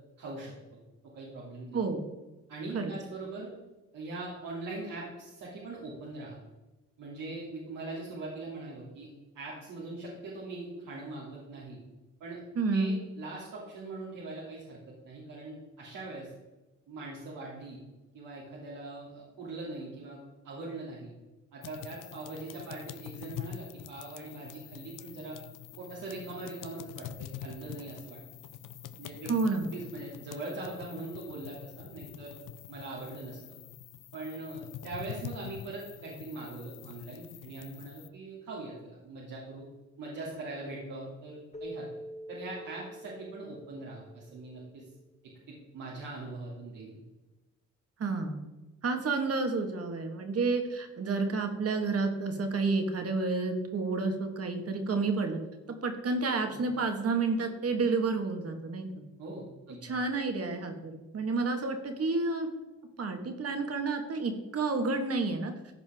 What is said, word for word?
खाऊ शकतो. तो काही प्रॉब्लेम नाही. हो. आणि खरंच. त्याचबरोबर या ऑनलाईन ॲप्ससाठी पण ओपन राहा. म्हणजे मी तुम्हाला जे सुरुवातीला म्हणालो, की ॲप्समधून शक्यतो मी खाणं मागवत नाही. पण ते हं. लास्ट ऑप्शन म्हणून ठेवायला काहीच हरकत नाही. कारण अशा वेळेस माणसं वाढली किंवा एखाद्याला अ, पुरलं नाही किंवा आवडलं नाही. आता त्याच पावभाजीच्या पार्टीत एक जण म्हणाला, की पाव आणि भाजी खाल्ली, पण जरा पोट असं रिकामं-रिकामंच वाटतंय, खाल्लं नाही असं वाटतं. म्हणजे ते हो ना. अगदीच म्हणजे जवळचा होता म्हणून तो बोलला तसा, नाहीतर मला आवडलं नसतं. पण अ, त्यावेळेस मग आम्ही परत काहीतरी मागवलं ऑनलाईन आणि आम्ही म्हणालो, की खाऊया चला, मज्जा करू. मज्जाच करायला भेटतो आहोत, तर काही हरकत नाही. तर ह्या ॲप्ससाठी पण ओपन राहा, असं मी नक्कीच एक टिप माझ्या अनुभवातून देईन. हां. हा चांगला सुझाव आहे. म्हणजे जर का आपल्या घरात असं काही एखाद्या वेळेस थोडंसं काहीतरी कमी पडलं, तर पटकन त्या ॲप्सने पाच ते दहा मिनिटात ते डिलिव्हर होऊन जातं, नाही का? हो, खूप एकदम. छान आयडिया आहे हा तर. म्हणजे मला असं वाटतं, की अ, पार्टी प्लॅन करणं आता इतकं अवघड नाहीये ना.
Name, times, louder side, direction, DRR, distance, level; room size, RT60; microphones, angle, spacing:
voice 1, 0.2-0.8 1.1-1.8 2.5-3.5 3.9-6.4 7.0-9.1 9.3-11.8 12.2-12.4 12.7-16.3 16.9-17.8 18.1-20.2 20.4-21.1 21.5-25.4 25.8-28.2 29.0-29.3 29.6-32.4 32.7-33.4 34.1-39.7 40.0-41.9 42.3-44.8 45.5-47.0 59.2-59.9, right 2 dB, 85° right, -6 dB, 2.7 m, -41 dB
voice 2, 1.7-2.1 2.7-2.9 12.6-13.0 29.3-29.7 48.0-48.4 48.8-55.4 55.8-59.0 59.8-62.5 63.0-65.5, right 3 dB, 50° right, 5 dB, 1.8 m, -30 dB
sound 1, 21.6-38.1, left 11 dB, 80° left, 0.7 m, -46 dB
Keyboard (musical), 41.5-44.7, right 1 dB, 20° left, 1.4 m, -45 dB
15.0 x 5.2 x 3.7 m, 1.1 s
cardioid pair, 90°, 31 cm